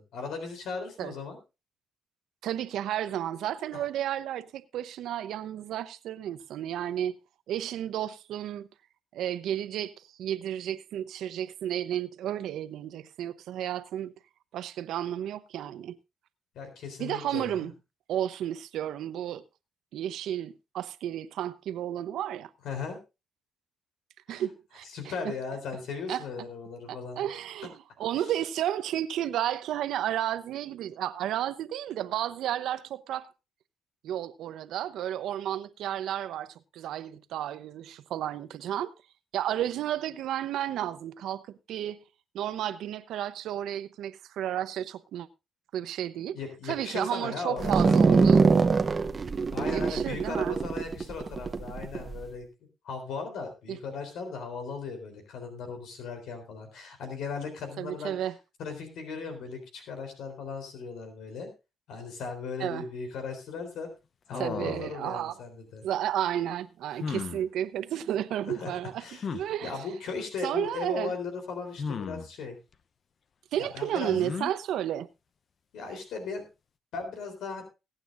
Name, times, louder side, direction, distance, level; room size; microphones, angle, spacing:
voice 1, 0.0-1.4 3.7-3.8 16.5-17.7 22.6-23.0 24.3-24.4 24.9-27.2 46.3-48.7 49.5-52.5 52.8-58.1 58.6-61.5 61.9-63.9 64.3-65.9 67.1-67.3 68.5-69.3 69.6-72.6 73.5-74.2 75.7-76.5 76.9-77.6, left 5 dB, 80° left, 3.7 m, -37 dB
voice 2, 2.4-7.1 7.5-8.7 9.1-9.9 10.2-14.1 14.5-16.0 17.0-17.7 18.1-19.4 19.9-22.5 24.3-25.3 26.1-26.2 26.9-33.3 34.0-38.9 39.3-42.0 42.3-45.3 45.7-46.4 46.6-48.4 49.7-50.6 53.7-53.8 57.8-58.3 62.6-62.9 64.4-65.3 65.8-69.0 69.3-69.8 70.4-71.1 73.5-75.1, right 11 dB, 80° right, 0.8 m, -32 dB
sound 1, 47.6-52.2, right 4 dB, 35° right, 0.9 m, -23 dB
sound 2, 64.3-64.9 67.0-67.4 69.2-69.4 71.8-72.3 74.1-74.5, left 6 dB, 50° left, 0.9 m, -34 dB
21.5 x 9.2 x 2.6 m
cardioid pair, 90°, 0 cm